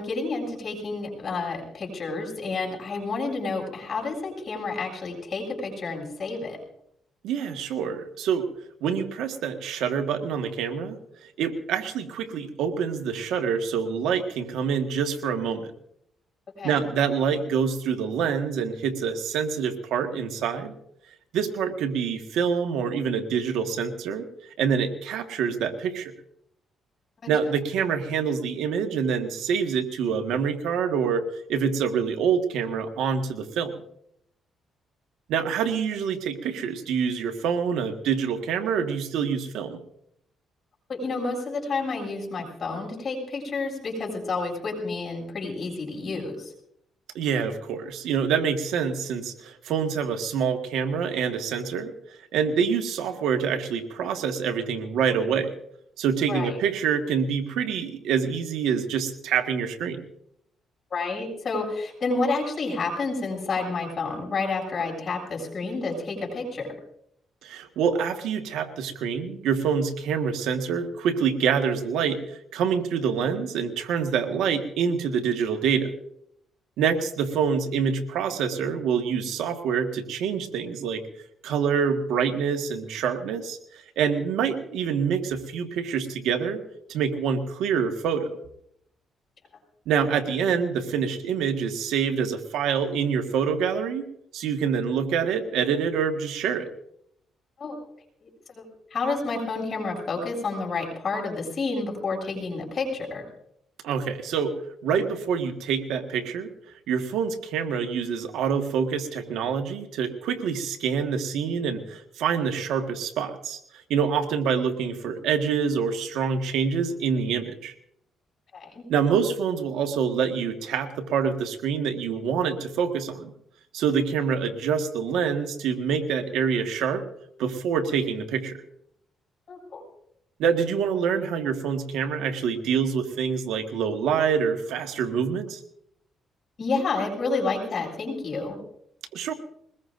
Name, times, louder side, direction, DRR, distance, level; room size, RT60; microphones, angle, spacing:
voice 1, 0.0-6.6 16.6-16.9 27.2-27.3 40.9-46.5 56.3-56.6 60.9-66.7 97.6-97.8 98.2-98.3 98.6-98.7 98.9-103.2 118.5-118.8 129.5-129.8 136.6-138.6, left 3 dB, 45° left, 1 dB, 7.4 m, -30 dB
voice 2, 7.2-8.5 8.8-11.0 11.4-15.7 16.6-20.7 21.3-24.2 24.6-26.1 27.3-33.7 35.3-39.8 47.1-51.9 52.3-55.5 56.0-60.0 67.4-75.9 76.8-81.0 81.4-83.6 84.0-86.6 86.9-88.3 89.8-94.0 94.3-96.7 103.8-104.5 104.8-106.5 106.9-113.6 113.9-117.7 118.9-123.3 123.7-127.0 127.4-128.6 130.4-135.6 139.1-139.3, right 6 dB, 85° right, 6 dB, 1.6 m, -26 dB
22.5 x 20.5 x 2.6 m, 0.72 s
cardioid pair, 90°, 0 cm